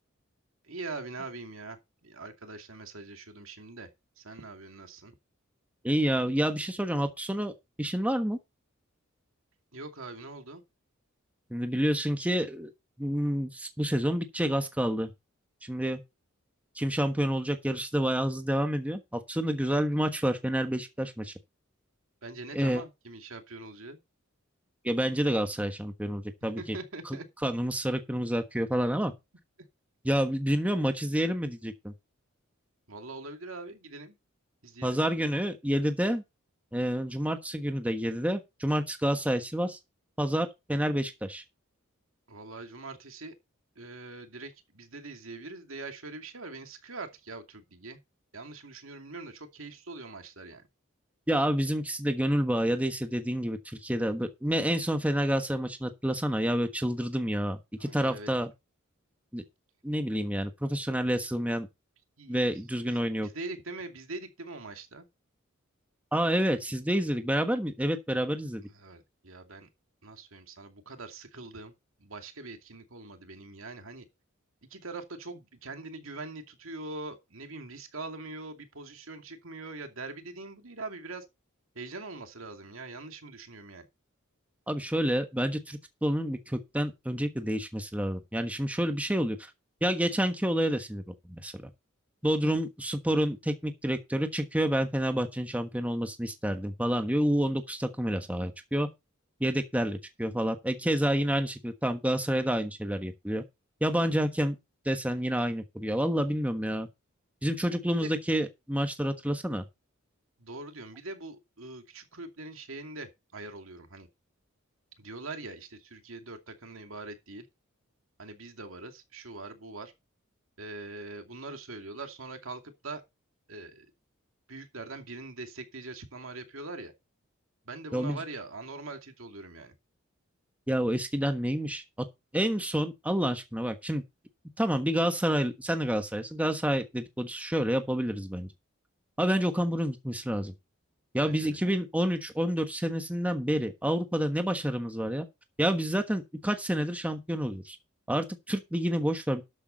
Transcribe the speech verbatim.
İyi abi, ne yapayım ya. Bir arkadaşla mesajlaşıyordum şimdi de. Sen ne yapıyorsun, nasılsın? İyi ya. Ya bir şey soracağım. Hafta sonu işin var mı? Yok abi, ne oldu? Şimdi biliyorsun ki hmm, bu sezon bitecek, az kaldı. Şimdi kim şampiyon olacak yarışı da bayağı hızlı devam ediyor. Hafta sonu da güzel bir maç var. Fener Beşiktaş maçı. Bence net Ee, ama kimin şampiyon olacağı. Ya bence de Galatasaray şampiyon olacak. Tabii ki k- kanımız sarı kırmızı akıyor falan ama ya bilmiyorum, maç izleyelim mi diyecektim. Vallahi olabilir abi, gidelim. İzleyelim. Pazar günü yedide, e, cumartesi günü de yedide. Cumartesi Galatasaray Sivas. Pazar Fener Beşiktaş. Vallahi cumartesi e, direkt bizde de izleyebiliriz de, ya şöyle bir şey var, beni sıkıyor artık ya Türk Ligi. Yanlış mı düşünüyorum bilmiyorum da çok keyifsiz oluyor maçlar yani. Ya abi bizimkisi de gönül bağı, ya da ise dediğin gibi Türkiye'de bö- me- en son Fener Galatasaray maçını hatırlasana ya, böyle çıldırdım ya. İki Evet. tarafta ne, ne bileyim yani, profesyonelliğe sığmayan ve düzgün Biz, oynuyor. bizdeydik değil mi? Bizdeydik değil mi o maçta? Aa evet, siz de izledik beraber mi? Evet, beraber izledik. Evet. Ya ben nasıl söyleyeyim sana, bu kadar sıkıldığım başka bir etkinlik olmadı benim. Yani hani iki taraf da çok kendini güvenli tutuyor. Ne bileyim, risk almıyor. Bir pozisyon çıkmıyor. Ya derbi dediğim bu değil abi. Biraz heyecan olması lazım ya. Yanlış mı düşünüyorum yani? Abi şöyle, bence Türk futbolunun bir kökten öncelikle değişmesi lazım. Yani şimdi şöyle bir şey oluyor. Ya geçenki olaya da sinir oldum mesela. Bodrum Spor'un teknik direktörü çıkıyor, ben Fenerbahçe'nin şampiyon olmasını isterdim falan diyor. U on dokuz takımıyla sahaya çıkıyor. Yedeklerle çıkıyor falan. E keza yine aynı şekilde, tam Galatasaray'da aynı şeyler yapılıyor. Yabancı hakem desen yine aynı kurya. Vallahi bilmiyorum ya. Bizim Bir de çocukluğumuzdaki maçları hatırlasana. doğru diyorum. Bir de bu ıı, küçük kulüplerin şeyinde ayar oluyorum. Hani diyorlar ya, işte Türkiye dört takımdan ibaret değil. Hani biz de varız. Şu var, bu var. Ee, bunları söylüyorlar. Sonra kalkıp da e, büyüklerden birini destekleyici açıklamalar yapıyorlar ya. Ben de Ya buna var biz ya, anormal tilt oluyorum yani. Ya o eskiden neymiş? At- En son Allah aşkına bak şimdi, tamam, bir Galatasaray, sen de Galatasaraylısın. Galatasaray dedikodusu şöyle yapabiliriz bence. Abi bence Okan Buruk'un gitmesi lazım. Ya biz Bence de. iki bin on üç on dört senesinden beri Avrupa'da ne başarımız var ya? Ya biz zaten kaç senedir şampiyon oluyoruz. Artık Türk Ligi'ni boş ver.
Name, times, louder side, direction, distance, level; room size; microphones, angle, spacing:
voice 1, 0.6-1.8 2.0-3.9 4.2-5.1 9.7-10.6 22.2-24.0 26.6-27.3 32.9-34.2 34.6-35.0 42.3-43.3 43.8-48.0 48.3-50.6 57.8-58.3 62.2-62.5 62.9-65.1 68.7-69.7 70.0-71.7 72.0-74.0 74.7-81.3 81.7-83.9 107.9-108.1 110.4-114.1 115.0-117.5 118.2-119.9 120.6-123.0 123.5-123.9 124.5-126.9 127.7-129.7 141.2-141.6, right 3 dB, 70° right, 2.5 m, -42 dB
voice 2, 5.8-7.5 7.8-8.4 11.5-12.7 13.0-15.1 15.6-16.0 16.7-21.3 22.5-22.8 24.8-26.8 27.4-29.1 30.0-31.9 34.8-36.2 36.7-39.8 40.2-41.4 51.3-58.5 59.3-59.4 59.8-61.7 62.3-63.3 66.1-68.6 84.7-89.5 89.8-91.7 92.2-98.9 99.4-103.4 103.8-104.5 104.8-106.9 107.4-109.6 127.9-128.2 130.7-131.8 132.3-134.0 134.6-138.5 139.2-140.5 141.1-145.3 145.6-147.8 148.1-149.4, equal, 5° right, 1.2 m, -29 dB
12.5 x 8.4 x 4.0 m
head